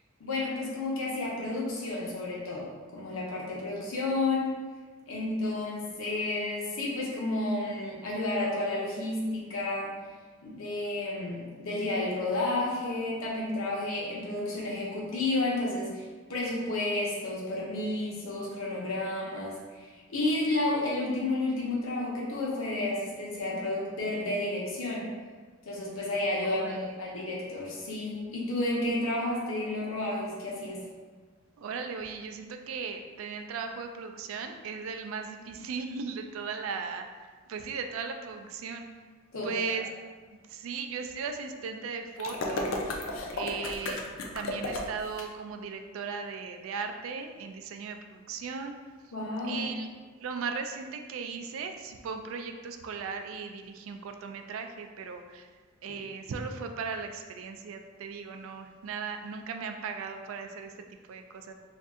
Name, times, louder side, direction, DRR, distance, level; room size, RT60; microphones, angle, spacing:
voice 1, 0.2-4.6 5.1-9.9 10.4-25.1 25.7-30.8 39.3-39.8 49.1-49.7, left 2 dB, 90° left, -5 dB, 0.9 m, -31 dB
voice 2, 26.4-26.8 31.6-38.9 39.4-39.9 40.4-43.0 43.3-44.0 44.3-48.7 49.4-49.9 50.2-55.5 55.8-60.7 61.1-61.5, right 5 dB, 80° right, 6 dB, 0.3 m, -37 dB
sound 1, 42.2-45.2, left 2 dB, 70° left, 0.4 m, -33 dB
2.6 x 2.4 x 3.6 m, 1.5 s
head